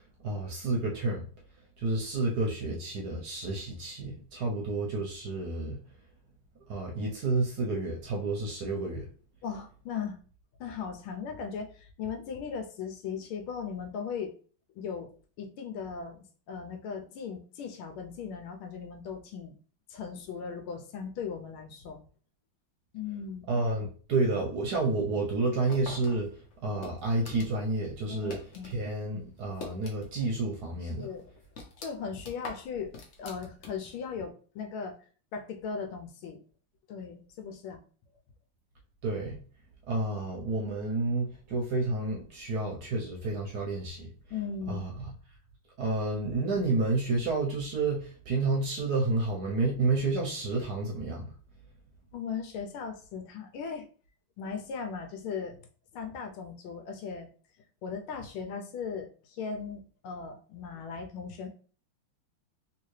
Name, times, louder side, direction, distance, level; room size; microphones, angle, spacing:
voice 1, 0.2-1.2 1.8-5.8 6.7-9.1 23.5-28.4 28.6-31.1 39.0-39.4 39.9-44.1 44.7-45.0 45.8-51.3, right 3 dB, 60° right, 1.1 m, -30 dB
voice 2, 9.4-10.2 10.6-14.3 14.7-15.1 15.4-19.5 19.9-22.0 22.9-23.5 28.1-28.7 31.0-31.3 31.8-32.9 33.2-35.0 35.3-36.4 36.9-37.8 44.3-45.0 52.1-53.9 54.4-55.6 55.9-57.3 57.8-61.5, left 6 dB, 80° left, 1.5 m, -38 dB
sound 1, 25.7-28.8 29.1-30.3 30.6-30.7 31.2-34.0, left 3 dB, 60° left, 0.7 m, -45 dB
3.5 x 2.8 x 3.1 m
omnidirectional pair, 2.3 m